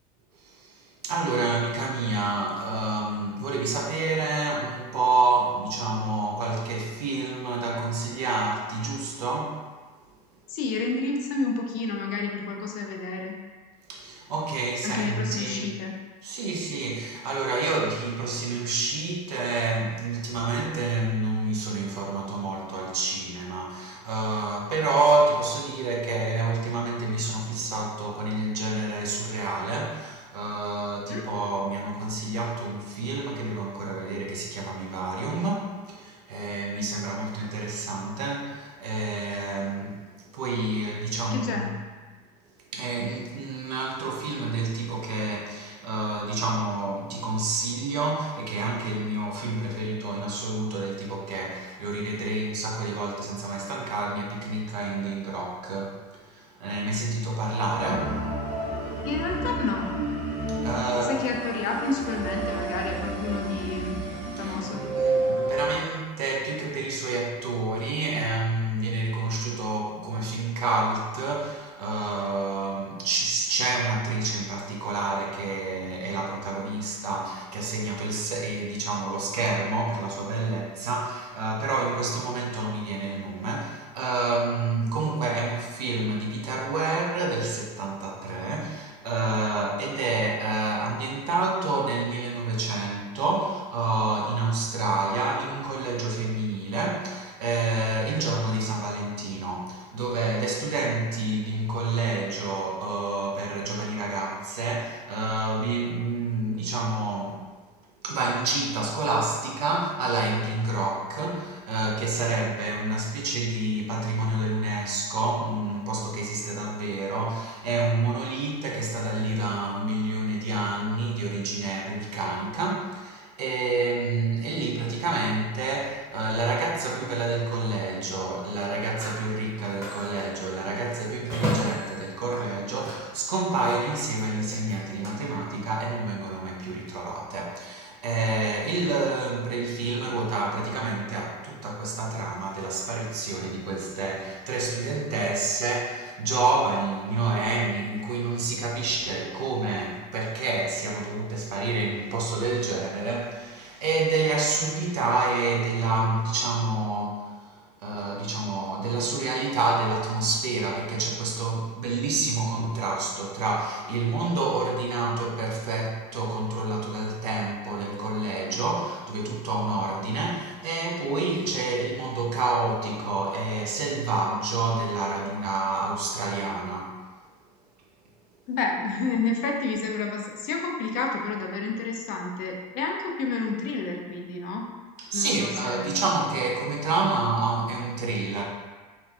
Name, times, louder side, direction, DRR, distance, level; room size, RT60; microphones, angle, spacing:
voice 1, 0.4-9.6 13.9-15.8 16.2-40.0 40.3-41.8 42.7-58.2 60.5-61.2 64.4-107.4 108.0-177.0 185.0-188.4, right 3 dB, 70° right, -2 dB, 0.5 m, -28 dB
voice 2, 10.5-13.3 14.8-15.9 31.1-31.2 41.3-41.7 59.0-60.0 61.1-64.0 64.4-64.9 178.5-184.7 185.1-186.0, left 4 dB, 45° left, 2 dB, 0.4 m, -30 dB
sound 1, 57.7-65.8, right 2 dB, 50° right, 1.1 m, -30 dB
Telephone, 128.5-133.2 133.5-135.1, equal, 15° right, 0.9 m, -35 dB
2.5 x 2.2 x 2.3 m, 1.4 s
figure-of-eight pair, 70°, 21 cm